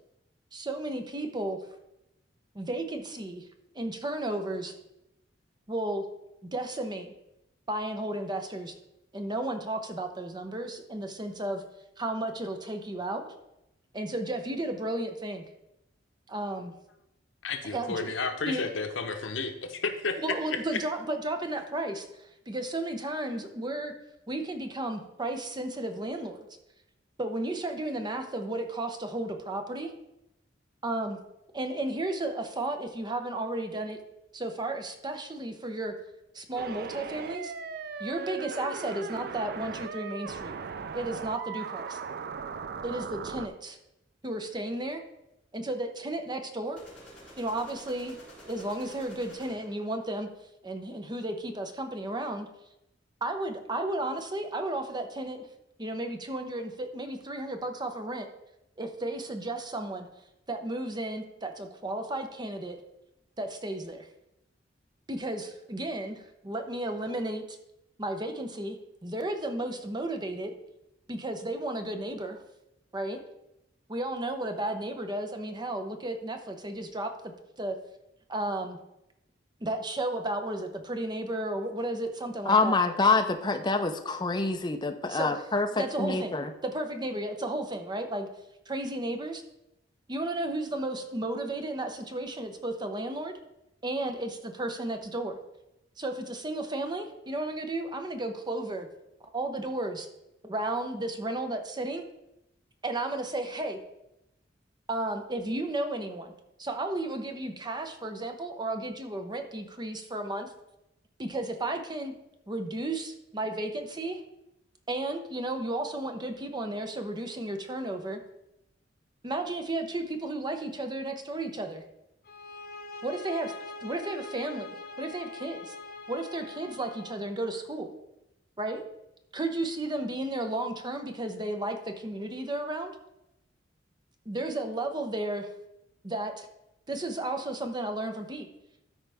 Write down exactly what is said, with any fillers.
so many people, vacancy and turnovers will decimate buy and hold investors. And no one talks about those numbers in the sense of how much it'll take you out. And so, Jeff, you did a brilliant thing. Um, Thank you, Courtney. I appreciate yeah. that coming from me. well, well, but, drop, but dropping that price, because so many times we're, we can become price-sensitive landlords. But when you start doing the math of what it costs to hold a property, um, and, and here's a, a thought if you haven't already done it so far, especially for your small multifamilies, your biggest asset is not that one two three Main Street. It is not the duplex. It is the tenants who are staying there. And so that tenant next door, you know, obviously, as long as they're a good tenant and you want them and, and who they keep as company around, I would, I would honestly, I would offer that tenant, you know, maybe two hundred, maybe three hundred bucks off of rent if they suggest someone that moves in, that's a qualified candidate that stays there. Because again, let me eliminate my vacancy. They're the most motivated because they want a good neighbor, right? We all know what a bad neighbor does. I mean, hell, look at Netflix. They just dropped the, the um, that show about, what is it, The Pretty Neighbor, or what is it, something like oh that. Oh my God, the per- that was crazy. The uh, so perfect neighbor. Thing. The perfect neighbor. It's a whole thing, right? Like crazy neighbors. You want to know who's the most motivated in that situation? It's both the landlord and it's the person next door. So if it's a single family, you know what I'm going to do? I'm going to go clover all the doors around this rental that's sitting. And I'm going to say, hey, um, if you know anyone, so I'll either give you cash, for example, or I'll get you a rent decrease for a month. Because if I can reduce my vacancy, and, you know, you also want good people in there, so reducing your turnover. Imagine if you have two people who like each other next door to each other. What if they have, what if they have a family? What if they have kids? What if their kids like each other and go to school, right? Could you see them being there long term because they like the community they're around? There's a level there that, this is also something I learned from Pete.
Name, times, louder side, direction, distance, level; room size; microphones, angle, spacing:
voice 1, 0.5-1.6 2.5-3.4 3.7-4.7 5.7-6.0 6.5-7.1 7.7-8.7 9.1-11.6 12.0-13.3 13.9-15.4 16.3-16.7 17.7-18.1 18.4-18.7 20.2-22.1 22.5-23.9 24.3-26.5 27.2-29.9 30.8-31.2 31.5-34.0 34.3-35.9 36.3-37.5 38.0-40.6 40.9-42.0 42.8-43.8 44.2-45.0 45.5-46.8 47.4-48.2 48.5-50.3 50.6-52.5 53.2-55.5 55.8-58.3 58.8-60.1 60.5-62.8 63.4-64.1 65.1-67.6 68.0-68.8 69.0-70.5 71.1-72.4 72.9-73.2 73.9-77.1 77.6-77.7 78.3-78.8 79.6-82.8 85.1-85.4 85.8-86.3 86.6-88.3 88.7-89.4 90.1-93.3 93.8-95.4 96.0-98.9 99.3-100.1 100.4-102.0 102.8-103.8 104.9-106.3 106.6-110.5 111.2-112.1 112.5-114.2 114.9-118.2 119.2-121.8 123.0-123.5 123.8-125.7 126.1-127.9 128.6-128.8 129.3-132.9 134.3-135.5 136.0-136.5 136.9-138.5, right 1 dB, 25° right, 0.8 m, -33 dB
voice 2, 17.4-20.8, left 4 dB, 80° left, 0.9 m, -32 dB
sound 1, 36.5-43.5, right 6 dB, 55° right, 0.4 m, -38 dB
sound 2, 46.8-49.9, equal, 5° left, 3.4 m, -50 dB
voice 3, 82.5-86.5, left 3 dB, 25° left, 0.6 m, -26 dB
sound 3, 122.2-127.2, left 3 dB, 55° left, 0.9 m, -43 dB
13.0 x 4.8 x 3.5 m
head